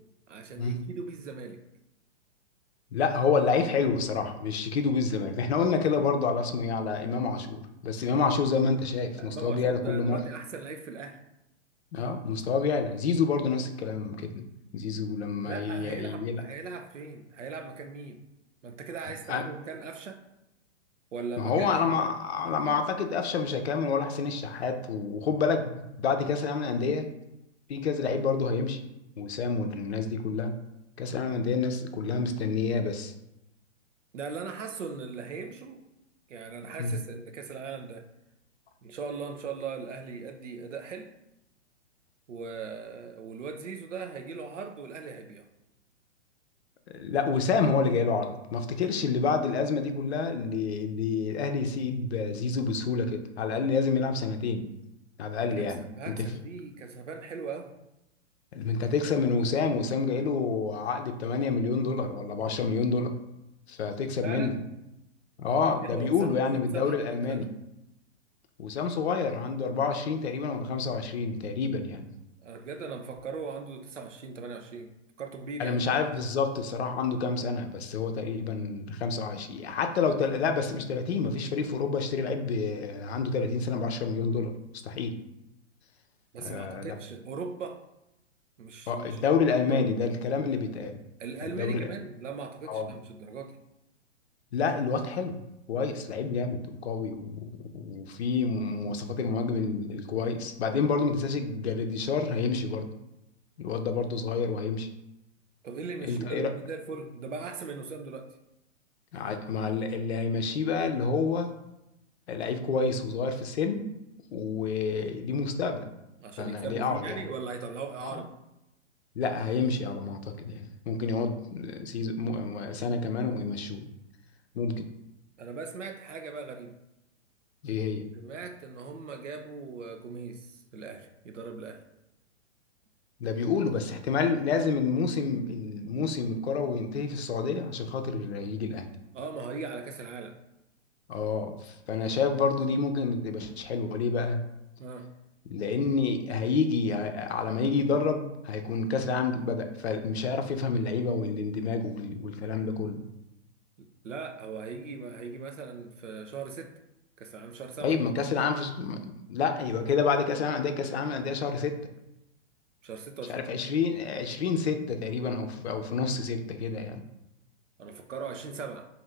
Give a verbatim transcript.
عشان مم. يكيدوا بيه الزمالك. لا هو اللعيب حلو بصراحه، مش شيكيدو بالزمالك. احنا قلنا كده برضو على اسمه ايه، على امام عاشور، بس امام عاشور زي ما انت شايف لا، امام مستواه عاشور بيعلى كل ده دلوقتي مره. احسن لعيب في الاهلي. اه مستواه بيعلى. زيزو برضو نفس الكلام كده، زيزو لما لا، ي- هيلعب يلعب. هيلعب فين؟ هيلعب مكان مين؟ ما انت كده عايز تلعبه آه، مكان قفشه ولا ما هو على ما مكان؟ على ما اعتقد قفشه مش هيكمل، ولا حسين الشحات. وخد بالك بعد كاس العالم للانديه في كذا لعيب برضه هيمشي، وسام والناس دي كلها. كاس العالم للانديه الناس كلها مستنياه بس. ده اللي انا حاسه ان اللي هيمشوا. يعني انا حاسس مم. ان كاس العالم ده ان شاء الله ان شاء الله الاهلي يأدي اداء حلو، و... والواد زيزو ده هيجي له عرض والاهلي هيبيعه. لا وسام هو اللي جاي له عرض. ما افتكرش اللي بعد الازمه دي كلها اللي, اللي الاهلي يسيب زيزو بسهوله كده. على الاقل لازم يلعب سنتين على الاقل. لا يعني سرحان انت صديقي، كسبان حلو قوي. انت هتكسب من وسام. وسام جاي له عقد ب ثمانية مليون دولار ولا ب عشرة مليون دولار، فتكسب منه. فعلا. اه ده يعني هو وسام بيقولوا يعني اصلا سنه بالدوري ولا كام سنه؟ الالماني. وسام صغير عنده اربعة وعشرين تقريبا ولا خمسة وعشرين تقريبا يعني. انا بجد انا مفكره عنده تسعة وعشرين تمانية وعشرين، فكرته كبير انا مش يعني. عارف بالظبط الصراحه عنده كام سنه، بس هو تقريبا خمسة وعشرين. حتى لو تل... لا بس مش ثلاثين. مفيش فريق في اوروبا يشتري لعيب ب- عنده ثلاثين سنه ب عشرة مليون دولار، مستحيل. بس ما آه اعتقدش لا. اوروبا. مش آه مش الدوري الالماني ده الكلام اللي بيتقال. الالماني الدوري كمان، الالماني. لا ما اعتقدش، لا مش اه الدرجات دي. لا الواد حلو كويس، لعيب جامد وقوي و- وفي مواصفات المهاجم الكويس. بعدين برضو ما تنساش جراديشار هيمشي برضو. الواد ده برضو صغير وهيمشي. طب ايه اللي مش انت ما ايه الواد ده زي رأيك؟ الفل، ده بقى احسن من وسام دلوقتي. عاد- مع ال- اللي هيمشيه بقى اللي هو لعيب كويس وصغير في السن وليه مستقبل. عشان فانا ليه يثبتوه اقعد يعني يعني؟ ولا هيطلعوه اعاره؟ لا هيمشي على ما اعتقد. يعني ممكن يقعد سيزون م- سنة كمان ويمشوه. ممكن. انا بقى سمعت حاجه بقى غريبه. ايه هي؟ سمعت ان هم جابوا جوميز في الاهلي يدرب الاهلي. ده بيقولوا بس احتمال لازم الموسم الموسم الكروي ينتهي في السعودية عشان خاطر يجي الاهلي. اه، ما هيجي على كاس العالم. اه فانا شايف برضو دي ممكن ما تبقاش حلوه. ليه بقى؟ اه. لان هيجي على ما يجي يدرب هيكون كاس العالم بدأ، فمش هيعرف يفهم اللعيبه والاندماج وال- والكلام ده كله. لا هو هيجي هيجي مثلا في شهر ستة، كاس العالم في شهر طيب ما سبعة. كاس العالم في... لا يبقى كده بعد كاس العالم للانديه. كاس العالم للانديه شهر ستة. شهر ستة ولا مش شهر عارف كام؟ عشرين عشرين ستة تقريبا او في او في نص ستة كده يعني. انا مفكره عشرين سبعة.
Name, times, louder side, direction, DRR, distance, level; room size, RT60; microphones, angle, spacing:
voice 1, 0.3-1.6 9.2-11.2 15.4-18.2 18.6-20.2 21.1-22.1 34.1-35.8 36.3-38.0 38.8-41.1 42.3-45.5 55.5-57.7 64.2-64.5 65.8-67.5 72.4-74.9 75.2-75.8 86.3-87.8 88.6-89.2 89.7-89.8 91.2-93.6 105.6-108.3 116.2-118.3 125.4-126.7 128.1-131.8 139.1-140.4 144.8-145.1 153.8-156.7 157.2-158.0 162.8-163.4 167.8-168.9, right 5 dB, 85° right, 6 dB, 0.5 m, -39 dB
voice 2, 2.9-10.2 11.9-14.5 14.7-16.4 19.3-19.4 21.4-27.1 27.7-28.8 29.2-30.6 31.0-33.1 36.8-37.0 46.9-54.7 55.2-56.4 58.5-63.1 63.7-64.6 65.4-67.5 68.6-72.1 75.6-85.2 86.4-87.0 88.9-91.0 91.5-91.9 92.7-92.9 94.5-95.4 95.7-102.9 103.6-104.9 106.0-106.5 109.1-111.5 112.3-113.9 114.3-115.9 116.4-117.2 118.1-118.2 119.2-123.9 124.5-124.8 127.6-128.1 133.2-138.9 141.1-144.4 145.5-153.0 157.8-161.8 163.3-167.0, left 5 dB, 60° left, 6 dB, 0.5 m, -28 dB
2.6 x 2.6 x 3.3 m, 0.88 s
figure-of-eight pair, 120°, 36 cm